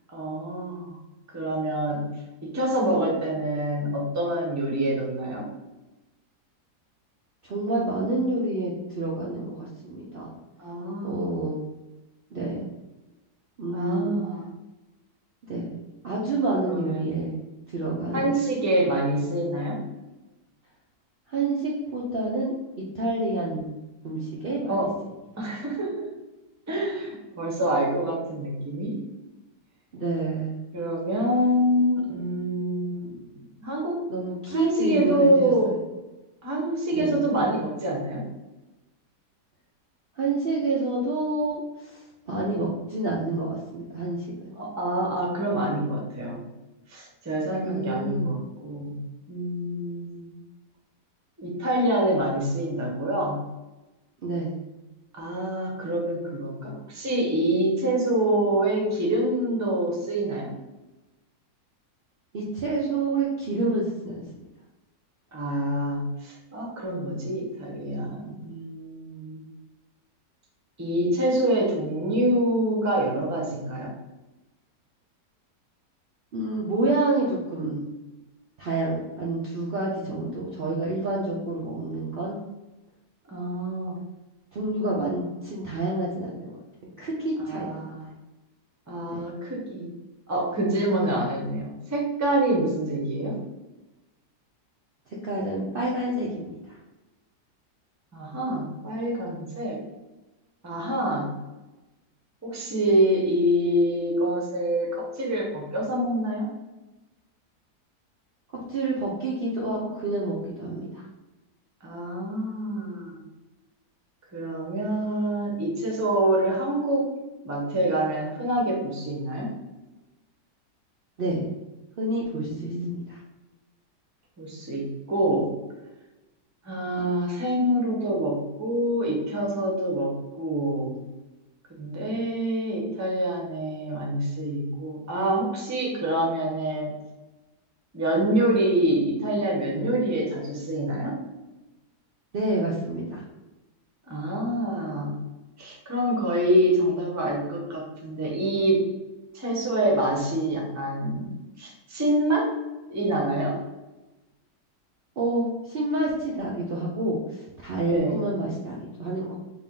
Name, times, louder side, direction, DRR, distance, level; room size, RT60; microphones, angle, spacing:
voice 1, 0.1-1.0 1.3-2.0 2.4-5.5 10.6-11.3 13.7-14.5 16.7-17.1 18.1-19.8 24.7-24.9 25.4-26.1 26.7-29.0 30.7-33.2 33.6-34.0 34.5-35.8 36.4-38.2 44.5-46.4 46.9-49.0 49.3-50.4 51.4-53.4 55.1-60.5 65.3-69.4 70.8-73.9 83.3-84.0 87.4-88.1 88.9-89.9 90.3-93.4 98.1-99.8 100.6-101.3 102.4-106.5 111.8-113.2 114.3-117.1 117.4-119.5 122.5-123.0 124.4-125.5 126.6-131.0 131.8-136.9 137.9-141.2 144.1-145.2 145.6-148.8 149.3-151.3 151.6-152.5 152.9-153.6 157.9-158.2, right 1 dB, 20° right, -1 dB, 0.4 m, -26 dB
voice 2, 7.5-10.3 11.0-11.6 12.3-12.6 13.6-14.2 15.4-15.7 16.0-17.4 17.7-18.3 21.3-22.5 22.9-23.8 24.0-24.9 29.9-30.5 34.1-35.7 36.9-37.2 40.2-41.6 42.3-44.2 47.6-48.3 54.2-54.6 62.3-64.2 76.3-77.9 78.6-82.4 84.5-86.5 87.0-87.8 89.1-89.2 95.2-96.5 108.7-111.0 121.2-121.5 122.0-122.7 123.1-123.2 142.3-143.2 155.2-155.5 155.7-157.2 157.6-159.4, right 2 dB, 80° right, -5 dB, 0.5 m, -28 dB
3.5 x 2.5 x 3.6 m, 1.0 s
omnidirectional pair, 1.8 m